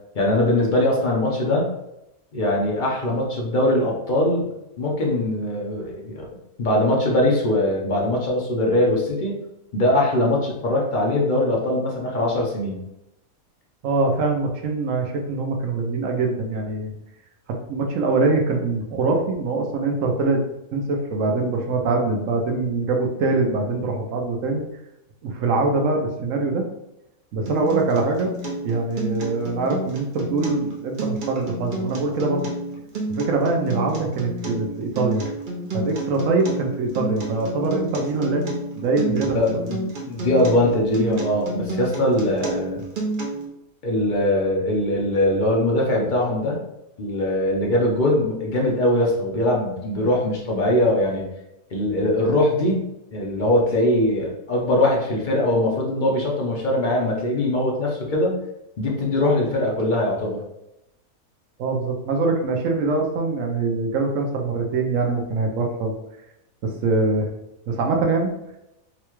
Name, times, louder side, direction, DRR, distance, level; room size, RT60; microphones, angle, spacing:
voice 1, 0.1-1.7 2.3-4.5 4.8-6.3 6.6-9.4 9.7-12.8 39.1-42.8 43.8-46.6 47.0-51.3 51.7-58.4 58.8-60.4, left 1 dB, 45° left, -3 dB, 0.7 m, -21 dB
voice 2, 13.8-16.9 17.7-20.4 20.7-24.6 25.2-26.6 27.3-28.3 28.6-32.5 33.1-35.2 35.7-39.4 61.6-65.9 66.6-67.3 67.7-68.3, right 3 dB, 65° right, 2 dB, 1.0 m, -23 dB
Acoustic guitar, 27.4-43.5, right 2 dB, 50° right, 0.6 m, -30 dB
4.0 x 2.3 x 3.0 m, 0.87 s
omnidirectional pair, 1.5 m